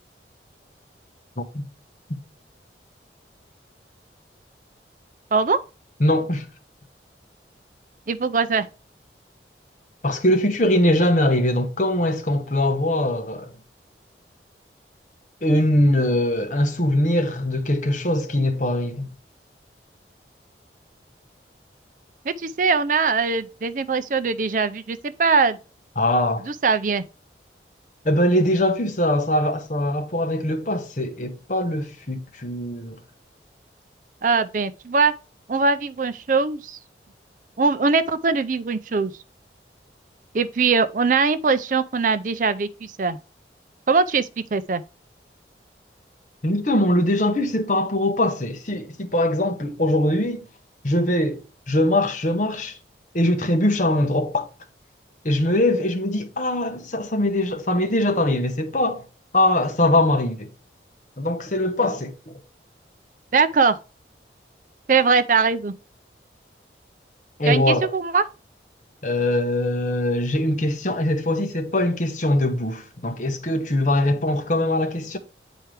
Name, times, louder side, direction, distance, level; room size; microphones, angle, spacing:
voice 1, 6.0-6.5 10.0-13.5 15.4-19.1 26.0-26.5 28.0-33.0 46.4-50.5 50.8-51.4 51.7-52.8 53.1-54.5 55.2-59.0 59.3-60.5 61.2-62.4 67.4-67.8 69.0-75.2, left 1 dB, 45° left, 1.1 m, -22 dB
voice 2, 8.1-8.7 22.4-25.6 26.6-27.1 34.2-35.1 35.5-36.8 37.6-39.1 40.3-43.2 43.9-44.8 63.3-63.8 64.9-65.7 67.5-68.2, right 4 dB, 45° right, 0.5 m, -21 dB
9.0 x 4.5 x 3.3 m
head